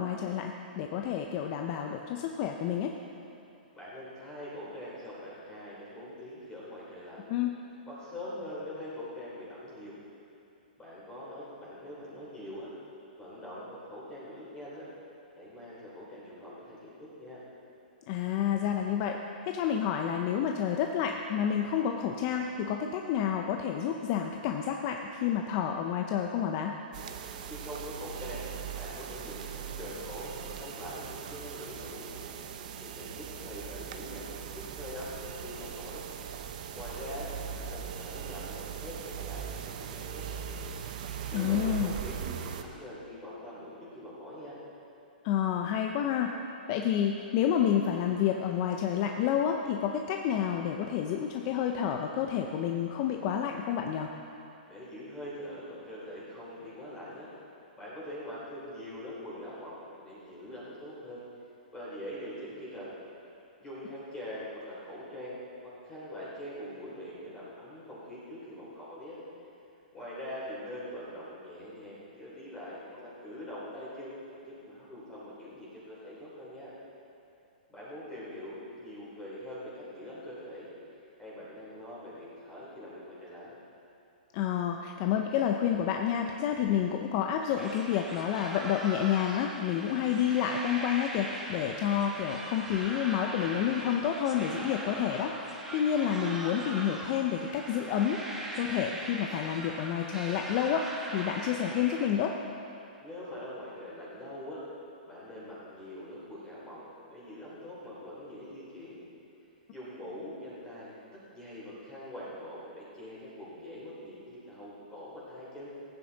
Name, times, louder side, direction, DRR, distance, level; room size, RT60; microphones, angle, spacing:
voice 1, 0.0-3.0 7.3-7.5 18.1-26.7 41.3-42.0 45.2-46.3 46.7-54.1 84.3-98.2 98.5-102.3, left 9 dB, 35° left, 3 dB, 0.6 m, -29 dB
voice 2, 3.7-7.3 7.9-10.0 10.8-12.7 13.2-14.9 15.3-17.4 27.5-32.1 32.8-36.0 36.7-40.7 41.3-44.6 54.7-57.3 57.8-61.2 61.7-62.9 63.6-69.2 69.9-76.7 77.7-80.7 81.2-83.5 103.0-104.6 105.0-109.0 109.7-110.9 111.3-115.7, left 1 dB, 10° left, -8 dB, 3.3 m, -43 dB
sound 1, 26.9-42.6, right 8 dB, 55° right, 0.8 m, -40 dB
sound 2, 87.6-102.1, right 1 dB, 5° right, 1.1 m, -40 dB
15.0 x 9.5 x 4.0 m, 2.7 s
hypercardioid pair, 150°, 5 cm